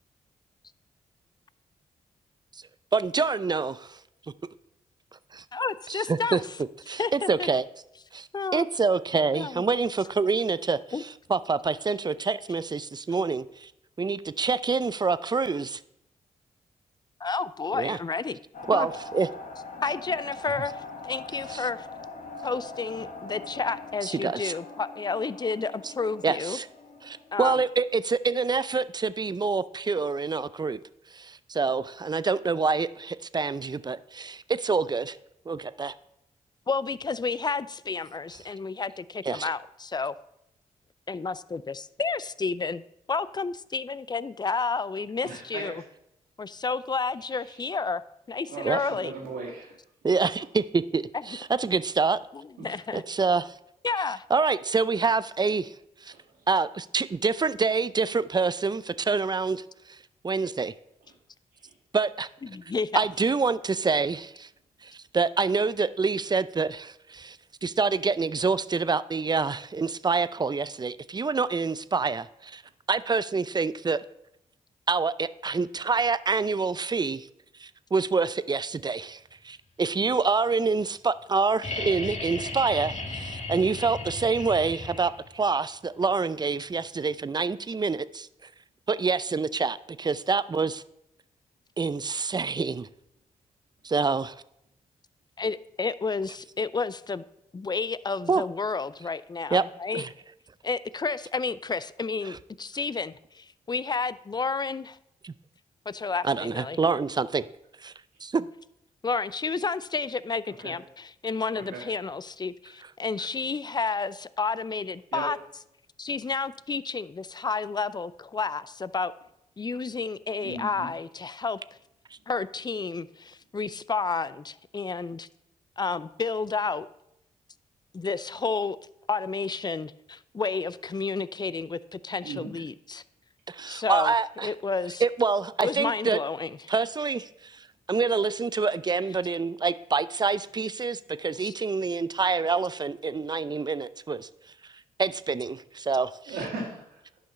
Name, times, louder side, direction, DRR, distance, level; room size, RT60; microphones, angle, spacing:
voice 1, 2.9-4.0 5.3-5.4 5.9-6.4 6.9-7.7 8.1-8.3 8.5-13.7 14.0-15.8 17.7-18.0 18.7-19.3 21.5-21.6 24.0-24.6 26.2-26.6 27.0-30.8 31.1-35.2 35.5-35.9 39.2-39.5 48.6-48.8 50.0-52.2 52.9-53.5 54.3-55.7 56.0-56.1 56.5-60.0 60.2-60.7 61.9-62.3 62.9-64.5 64.8-72.6 72.9-74.0 74.9-77.3 77.6-79.2 79.4-88.5 88.9-90.8 91.8-92.9 93.8-94.4 98.3-98.4 99.5-99.6 99.9-100.1 102.2-102.4 105.2-105.3 106.2-107.4 107.8-107.9 108.2-108.4 133.5-134.5 135.0-136.2 136.7-144.3 145.0-146.4, right 4 dB, 30° right, 16 dB, 0.4 m, -26 dB
voice 2, 5.5-6.4 7.0-7.5 8.3-8.7 9.3-9.6 10.9-11.0 17.2-18.4 18.7-18.9 19.8-21.9 22.4-26.6 27.3-27.6 36.7-40.1 41.1-42.8 43.1-45.8 46.4-48.0 48.3-49.1 52.6-53.0 53.8-54.2 62.4-63.0 95.4-97.3 97.5-100.1 100.6-105.0 105.9-106.8 109.0-115.4 116.0-119.1 119.6-121.6 122.3-125.3 125.8-126.9 127.9-128.8 129.1-133.0 133.7-134.1 134.4-135.0 135.6-136.7 141.4-141.5, left 4 dB, 30° left, 17 dB, 0.4 m, -31 dB
sound 1, 18.5-27.5, left 3 dB, 65° left, 1.3 m, -42 dB
voice 3, 45.2-45.8 47.5-47.6 48.5-49.7 52.6-52.8 110.6-110.7 111.6-111.8 115.1-115.3 120.4-120.9 132.2-132.5 133.6-133.7 146.3-147.0, right 3 dB, 85° right, -2 dB, 2.1 m, -37 dB
sound 2, 81.6-85.4 87.1-87.2, left 3 dB, 45° left, 1.7 m, -35 dB
10.0 x 5.7 x 4.1 m, 0.80 s
supercardioid pair, 40°, 15 cm